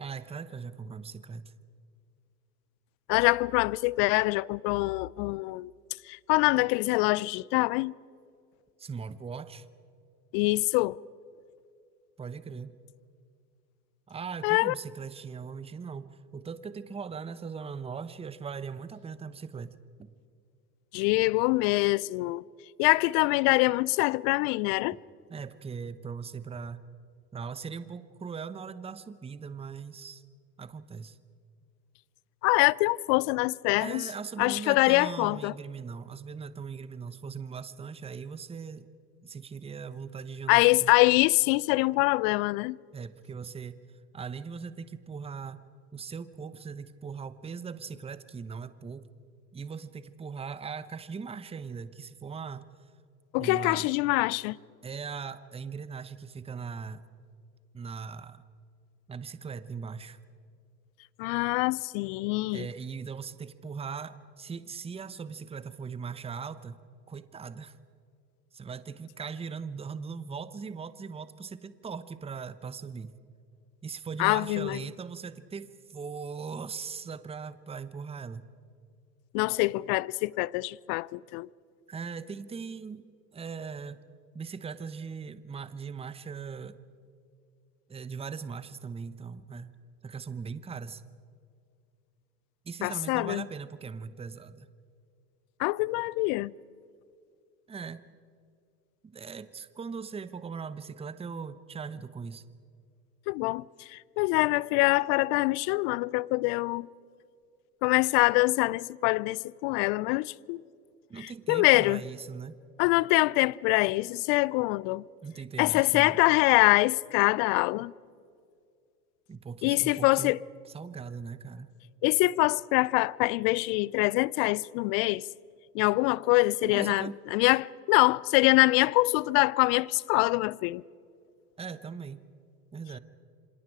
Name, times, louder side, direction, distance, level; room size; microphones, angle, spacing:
voice 1, 0.0-1.5 8.8-9.7 12.2-12.8 14.1-20.1 24.9-25.0 25.3-26.8 27.3-30.2 30.6-31.2 33.8-38.9 39.2-40.9 42.9-43.8 44.1-49.1 49.5-52.7 53.4-53.9 54.8-57.0 57.7-58.4 59.1-60.2 62.5-66.8 67.1-67.8 68.5-73.2 73.8-78.4 81.9-84.0 84.3-86.8 87.9-89.7 90.0-91.0 92.6-94.7 97.7-98.0 99.0-102.4 111.1-112.6 115.2-116.2 119.3-120.3 120.7-121.7 126.6-127.2 131.6-132.2 132.7-133.0, right 5 dB, 10° right, 0.9 m, -39 dB
voice 2, 3.1-5.7 6.1-7.9 10.3-11.0 14.4-14.7 20.9-22.4 22.8-25.0 32.4-34.0 34.4-35.5 40.5-42.8 53.3-54.6 61.2-62.7 74.2-74.8 79.3-81.5 92.8-93.4 95.6-96.5 103.3-106.9 107.8-110.6 111.5-112.0 112.8-115.0 115.6-117.9 119.6-120.4 122.0-125.2 125.7-130.8, left 23 dB, 40° left, 0.5 m, -24 dB
28.0 x 26.0 x 4.9 m
hypercardioid pair, 90°, 49 cm